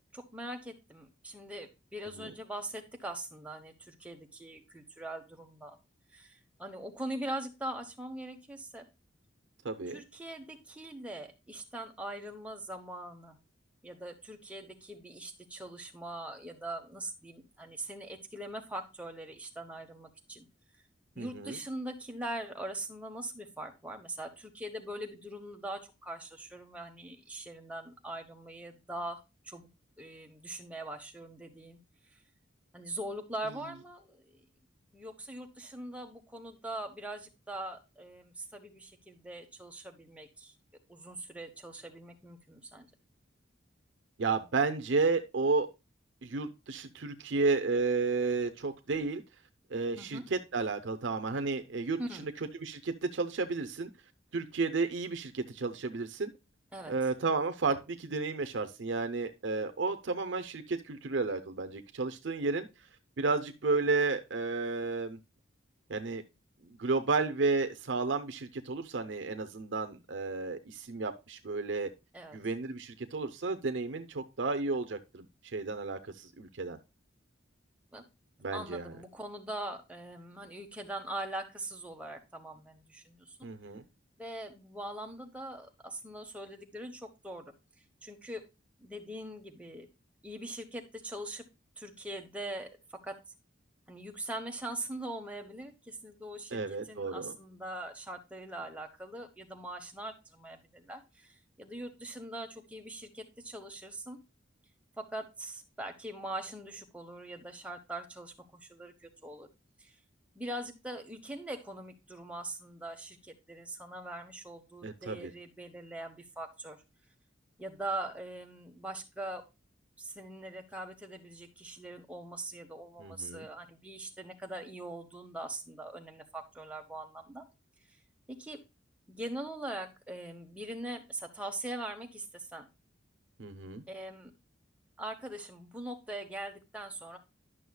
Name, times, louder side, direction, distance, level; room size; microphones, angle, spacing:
voice 1, 0.1-5.8 6.1-8.9 9.9-13.4 13.8-20.4 21.1-29.7 30.0-31.8 32.1-32.2 32.7-34.4 34.9-40.5 40.9-42.9 49.9-50.2 52.0-52.3 56.7-56.9 72.1-72.4 77.9-78.0 78.5-83.4 84.2-87.5 88.0-88.4 88.8-89.9 90.2-91.4 91.8-93.2 93.9-104.2 105.0-108.3 108.6-109.5 109.8-110.0 110.3-116.8 117.6-119.4 120.0-127.4 128.3-128.6 129.1-132.7 133.9-134.3 135.0-137.2, right 1 dB, 5° right, 0.9 m, -42 dB
voice 2, 9.6-10.0 21.2-21.6 44.2-45.7 46.2-49.2 49.7-52.0 52.6-53.9 54.3-56.3 56.9-62.7 63.2-65.2 65.9-66.2 66.7-71.9 72.3-75.3 75.5-76.8 78.4-78.9 83.4-83.8 96.5-97.3 114.8-115.3 123.0-123.4 133.4-133.8, right 3 dB, 70° right, 0.6 m, -32 dB
11.0 x 6.2 x 2.2 m
head